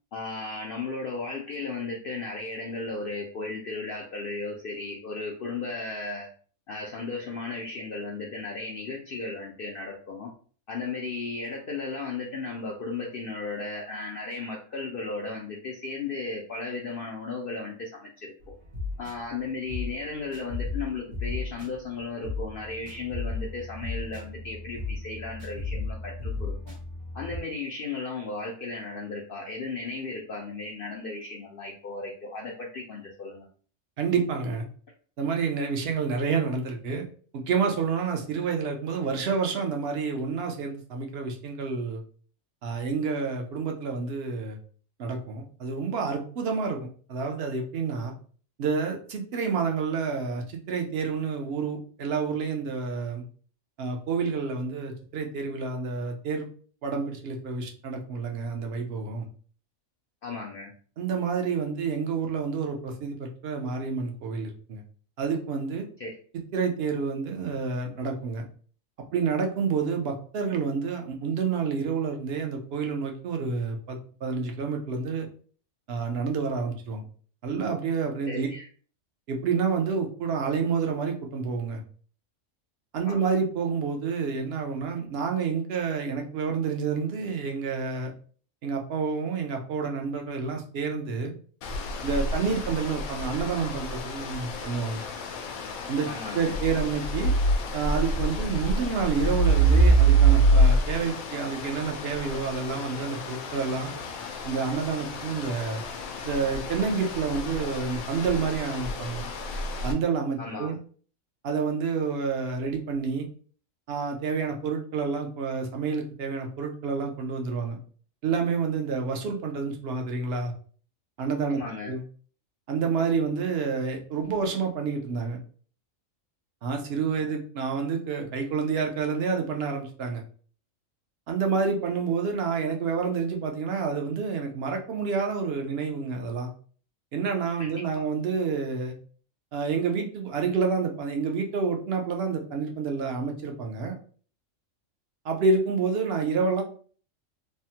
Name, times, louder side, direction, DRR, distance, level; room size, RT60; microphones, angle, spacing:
voice 1, 0.1-6.3 6.7-10.3 10.7-18.3 19.0-26.7 27.1-33.5 60.2-60.7 66.0-66.1 78.3-78.7 83.0-83.2 96.1-96.6 110.4-110.7 121.5-121.9 127.2-127.3 137.6-138.0, left 3 dB, 65° left, -1 dB, 0.5 m, -35 dB
sound 1, 18.4-27.4, left 3 dB, 85° right, 1.5 m, -35 dB
voice 2, 34.0-34.7 35.2-37.0 37.3-42.0 42.6-44.6 45.0-48.1 48.6-53.2 53.8-56.5 56.8-59.2 61.0-64.8 65.2-65.9 66.5-68.4 69.1-75.3 75.9-77.0 77.4-78.5 79.3-81.8 82.9-88.1 88.6-91.3 92.0-95.0 95.9-96.1 96.3-97.3 97.7-103.9 104.4-105.8 106.2-109.2 109.8-110.8 111.4-113.3 113.9-117.8 118.2-120.5 121.2-122.0 122.7-125.4 126.6-130.2 131.3-136.5 137.1-138.9 139.5-143.9 145.2-146.6, right 5 dB, 60° right, 3 dB, 0.8 m, -29 dB
Waterfall Iceland, 91.6-109.9, right 2 dB, 90° left, 1.0 m, -26 dB
3.3 x 2.1 x 2.7 m, 0.43 s
omnidirectional pair, 1.4 m